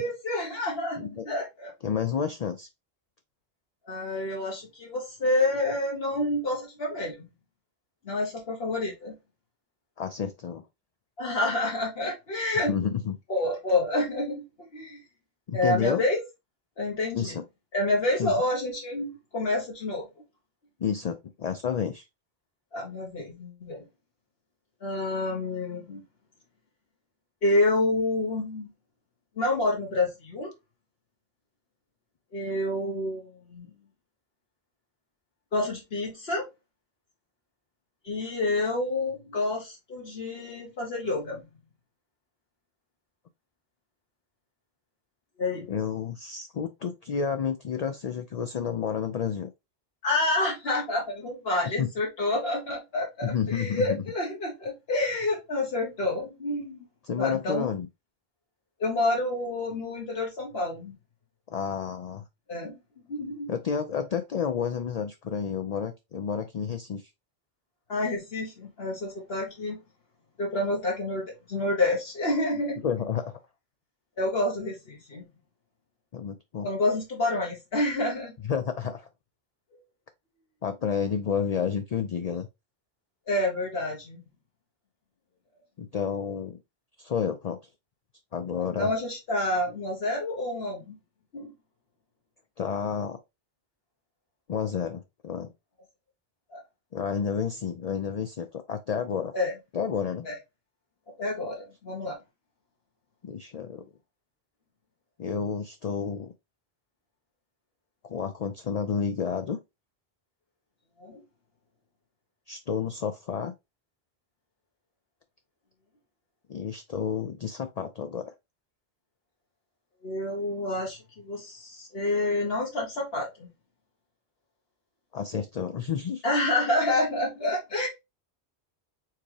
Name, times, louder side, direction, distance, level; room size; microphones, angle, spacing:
voice 1, 0.0-1.7 3.9-7.2 8.0-9.1 11.2-12.7 13.3-15.0 15.5-16.2 16.8-17.4 17.7-20.1 22.7-23.8 24.8-26.0 27.4-28.7 29.4-30.5 32.3-33.7 35.5-36.5 38.0-41.4 45.4-45.7 50.0-56.8 57.2-57.7 58.8-61.0 62.5-62.8 63.1-63.5 67.9-69.8 70.4-72.8 74.2-75.2 76.6-78.3 83.3-84.2 88.8-91.0 91.3-91.5 96.5-96.6 99.3-99.5 100.2-100.3 101.2-102.2 111.0-111.2 120.0-123.5 126.2-127.9, left 2 dB, 70° left, 1.4 m, -28 dB
voice 2, 1.8-2.7 10.0-10.6 12.7-13.2 15.5-16.0 17.1-17.4 18.2-18.3 20.8-22.0 45.7-49.5 51.8-51.9 53.2-54.0 57.0-57.9 61.5-62.2 63.5-67.1 72.8-73.4 76.1-76.7 78.4-79.1 80.6-82.5 85.8-86.6 87.0-87.6 88.3-88.9 92.6-93.2 94.5-95.5 96.9-99.3 99.7-100.3 103.2-103.8 105.2-106.3 108.0-109.6 112.5-113.5 116.5-118.3 125.1-126.2, left 7 dB, 50° left, 0.5 m, -30 dB
4.6 x 3.5 x 3.2 m
omnidirectional pair, 1.1 m